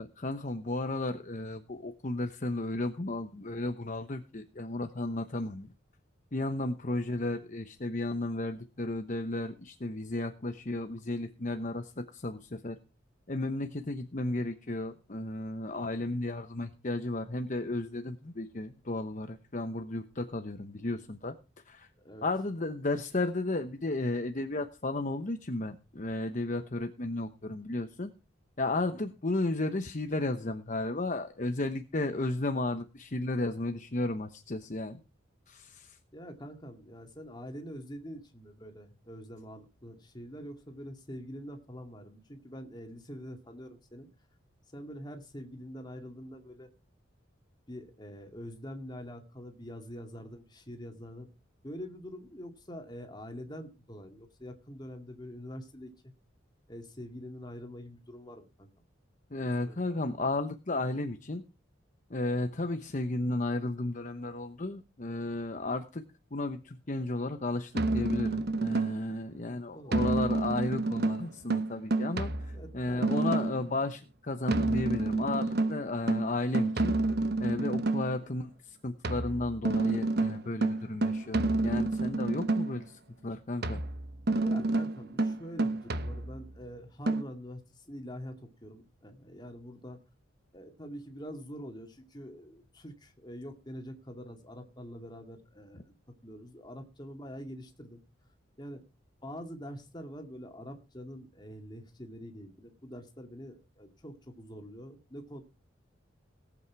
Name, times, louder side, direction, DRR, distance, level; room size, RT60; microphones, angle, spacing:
voice 1, 0.0-5.7 6.3-12.8 13.3-21.3 21.7-21.9 22.2-28.1 28.6-35.0 35.5-36.0 59.3-61.4 62.1-66.0 66.3-77.0 77.4-83.8, left 2 dB, 40° left, 7 dB, 0.9 m, -34 dB
voice 2, 22.0-22.3 36.1-44.1 44.7-46.7 47.7-51.3 51.6-55.9 56.7-58.7 59.3-59.9 69.4-70.1 72.5-73.1 84.4-90.0 90.5-98.0 98.6-98.8 99.2-105.4, equal, 20° left, 4 dB, 2.3 m, -45 dB
sound 1, 67.7-69.2 69.9-73.7 74.5-78.2 79.0-82.9 83.6-86.6 87.1-87.2, right 2 dB, 55° right, 1.0 m, -29 dB
18.0 x 8.5 x 4.6 m, 0.31 s
head